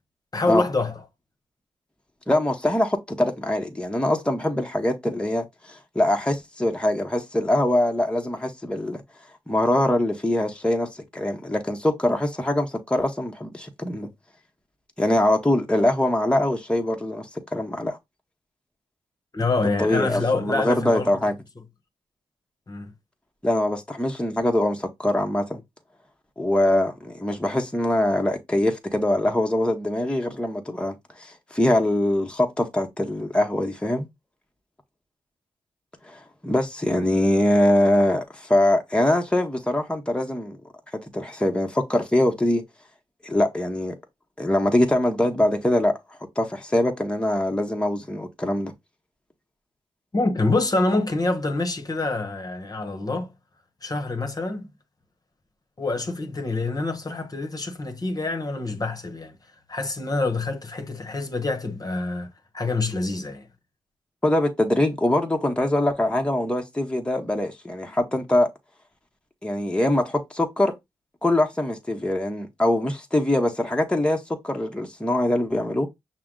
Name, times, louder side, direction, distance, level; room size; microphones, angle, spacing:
voice 1, 0.3-1.0 19.3-21.1 22.7-22.9 50.1-53.3 53.8-54.7 55.8-59.4 59.7-63.5, left 2 dB, 35° left, 1.0 m, -26 dB
voice 2, 2.3-9.0 9.5-14.1 15.0-18.0 19.8-21.3 23.4-25.6 26.4-34.1 36.0-40.6 41.0-42.6 43.2-44.0 44.4-45.9 46.4-48.7 64.2-68.5 69.4-70.7 71.2-75.9, left 1 dB, 10° left, 0.9 m, -23 dB
5.8 x 2.2 x 3.7 m
supercardioid pair, 40°, 11 cm